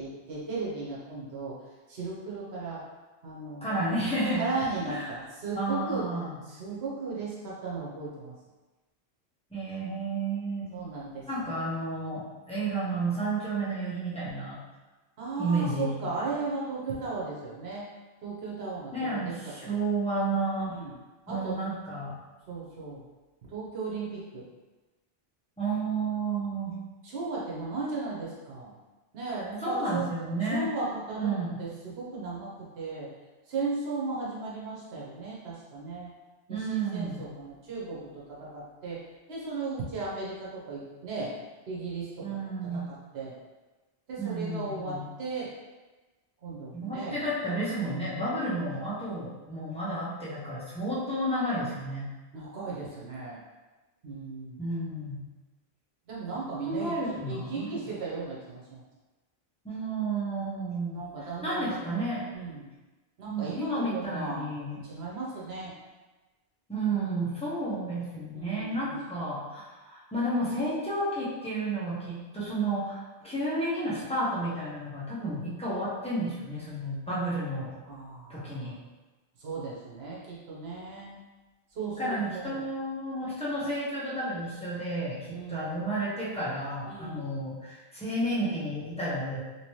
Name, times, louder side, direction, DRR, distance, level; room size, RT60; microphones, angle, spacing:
voice 1, 0.0-1.6 1.9-2.8 3.2-3.6 4.3-6.0 6.5-8.3 10.7-11.2 15.2-17.8 18.2-19.3 19.6-19.8 20.6-21.0 21.3-21.6 22.5-23.0 23.5-24.5 27.0-28.8 29.1-30.1 30.5-33.1 33.5-36.1 36.5-39.0 39.3-41.3 41.7-42.3 42.6-43.4 44.1-45.5 46.4-47.2 52.3-53.4 54.0-54.7 56.1-57.0 57.2-58.8 60.9-61.7 62.3-62.7 63.2-64.5 64.8-65.7 68.3-69.0 77.9-78.7 79.4-81.2 81.7-82.6 85.3-85.7 86.9-87.3, right 3 dB, 75° right, -5 dB, 1.1 m, -36 dB
voice 2, 3.6-4.5 4.9-5.1 5.5-6.4 9.5-10.7 11.3-14.6 15.4-16.2 18.9-20.8 21.3-22.2 25.6-26.8 29.3-30.7 31.1-31.6 36.5-37.2 42.2-42.9 44.2-45.0 46.7-52.1 54.6-55.2 56.3-57.8 59.6-62.2 63.3-64.8 66.7-77.7 78.3-78.8 82.0-89.4, right 2 dB, 5° left, -9 dB, 0.9 m, -31 dB
3.0 x 2.9 x 3.0 m, 1.2 s
omnidirectional pair, 1.1 m